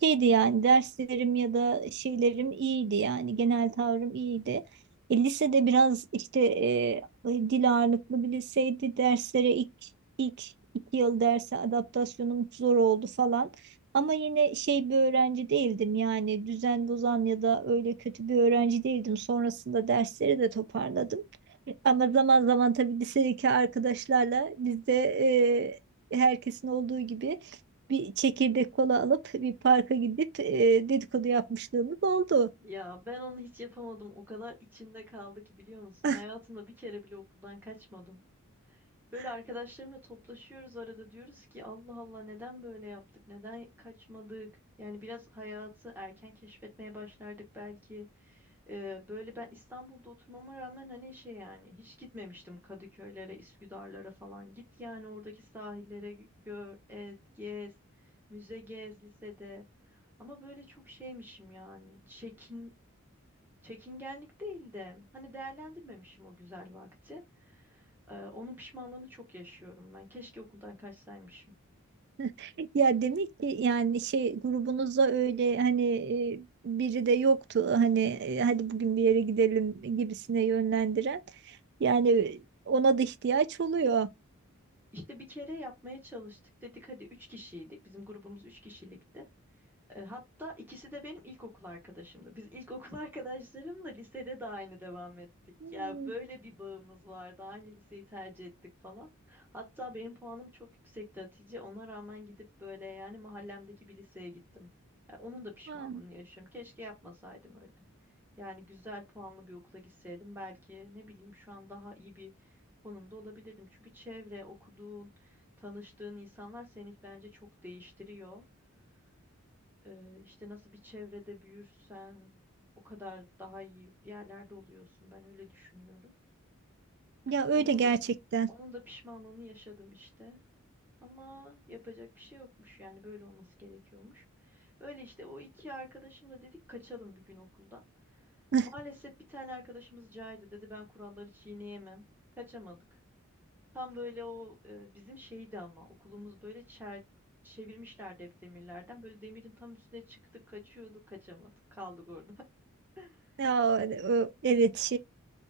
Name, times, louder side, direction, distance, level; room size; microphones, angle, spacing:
voice 1, 0.0-4.6 5.1-9.7 10.2-10.5 10.9-13.5 13.9-21.2 21.8-25.8 26.1-26.4 26.6-27.4 27.9-32.5 36.0-36.2 72.2-81.2 81.8-82.4 82.7-84.1 95.6-96.1 105.7-105.9 127.3-128.0 128.3-128.5 138.5-138.7 153.4-155.0, right 5 dB, 50° right, 0.4 m, -26 dB
voice 2, 32.6-38.2 38.7-38.8 39.1-44.5 44.8-57.7 58.3-59.6 59.9-62.7 63.6-71.4 84.9-89.3 89.9-95.3 95.7-98.5 98.8-104.7 105.1-107.6 108.4-112.3 112.8-118.4 119.8-122.3 122.8-126.1 127.6-127.9 128.5-130.4 131.0-137.8 138.7-142.0 142.4-143.0 143.7-147.0 147.4-150.2 150.5-152.4 153.0-153.2, left 1 dB, 10° right, 1.1 m, -46 dB
4.3 x 2.7 x 3.4 m
head